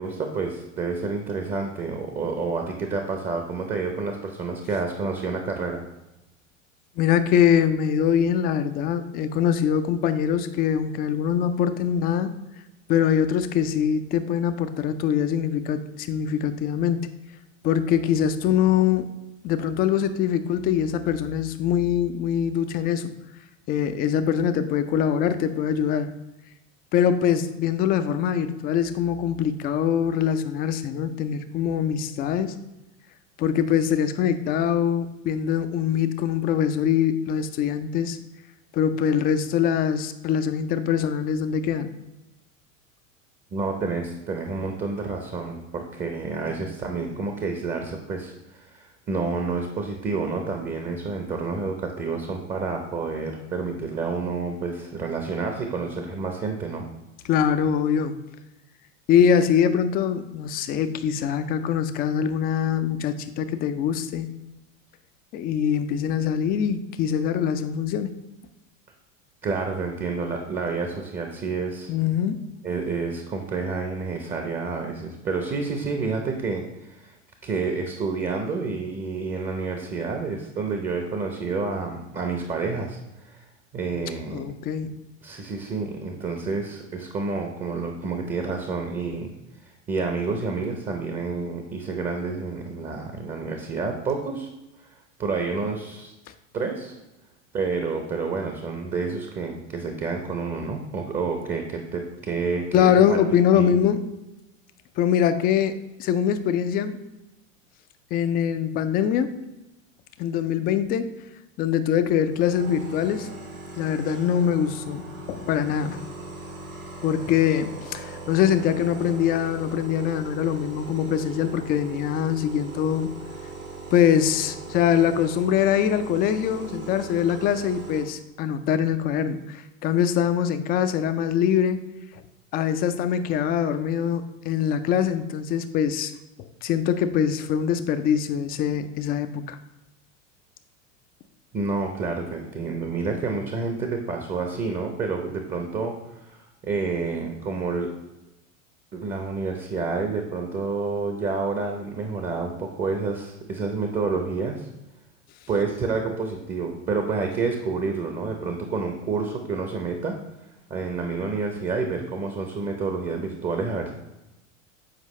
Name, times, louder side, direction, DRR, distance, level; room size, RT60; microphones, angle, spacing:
voice 1, 0.0-5.8 43.5-56.9 69.4-71.9 72.6-77.1 77.4-83.4 83.7-84.4 85.2-89.3 89.6-94.5 95.2-96.1 96.5-96.9 97.5-103.2 103.5-103.7 141.5-147.9 148.9-154.7 155.5-160.1 160.7-163.9, right 4 dB, 20° right, 4 dB, 0.7 m, -29 dB
voice 2, 7.0-12.3 12.9-17.1 17.6-19.1 19.4-23.1 23.7-26.1 26.9-32.5 33.4-38.2 38.7-41.9 57.3-58.2 59.1-64.3 65.3-68.1 71.9-72.4 84.3-84.9 102.7-104.0 105.0-105.7 106.0-107.0 108.1-109.3 110.2-111.1 111.6-113.3 113.8-115.0 115.3-116.0 117.0-123.1 123.9-131.8 132.5-136.1 136.6-139.6, left 8 dB, 25° left, 10 dB, 0.4 m, -23 dB
sound 1, 112.3-128.0, right 3 dB, 80° right, 2.1 m, -39 dB
7.6 x 4.7 x 3.1 m, 0.95 s
hypercardioid pair, 90°, 40 cm